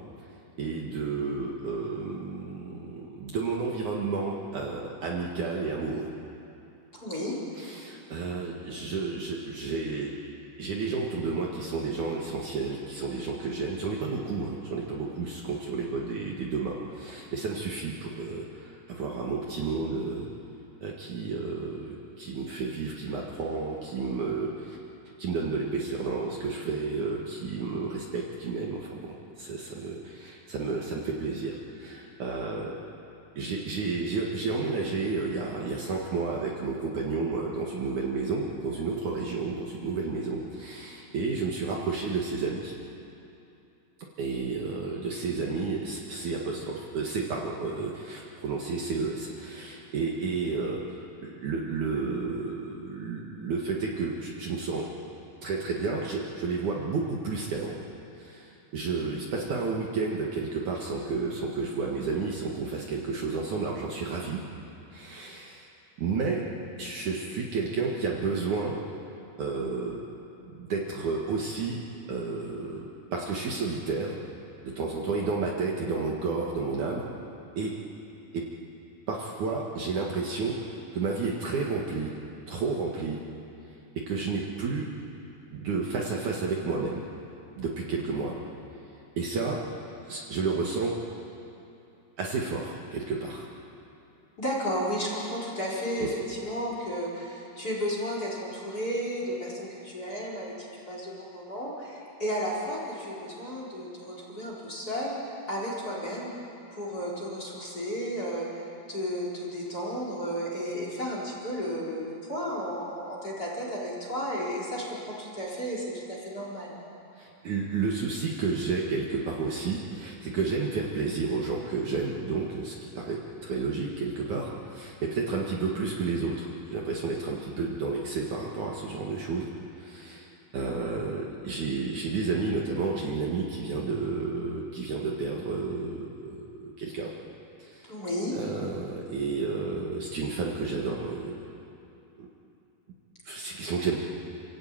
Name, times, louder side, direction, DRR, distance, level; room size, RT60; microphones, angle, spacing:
voice 1, 0.6-6.1 7.5-10.3 10.6-20.3 20.8-24.8 25.2-32.8 33.4-42.7 44.2-50.8 51.2-54.9 55.4-57.8 58.2-64.4 64.9-65.7 66.0-66.4 66.8-68.8 69.4-70.0 70.5-71.8 72.1-72.9 73.1-74.2 74.6-77.1 77.6-77.7 78.3-78.4 79.1-82.1 82.5-83.2 84.1-84.9 85.5-87.0 87.6-88.4 89.2-89.6 90.0-90.9 92.2-93.5 96.0-96.1 117.2-129.5 129.8-130.3 130.5-137.1 137.6-137.9 138.3-141.4 142.2-142.3 143.3-144.0, right 4 dB, 55° right, -2 dB, 2.8 m, -31 dB
voice 2, 7.0-7.4 94.4-105.1 105.5-106.3 106.7-117.0 137.9-138.4, equal, 25° left, -4 dB, 4.3 m, -33 dB
28.0 x 16.0 x 8.9 m, 2.8 s
omnidirectional pair, 4.7 m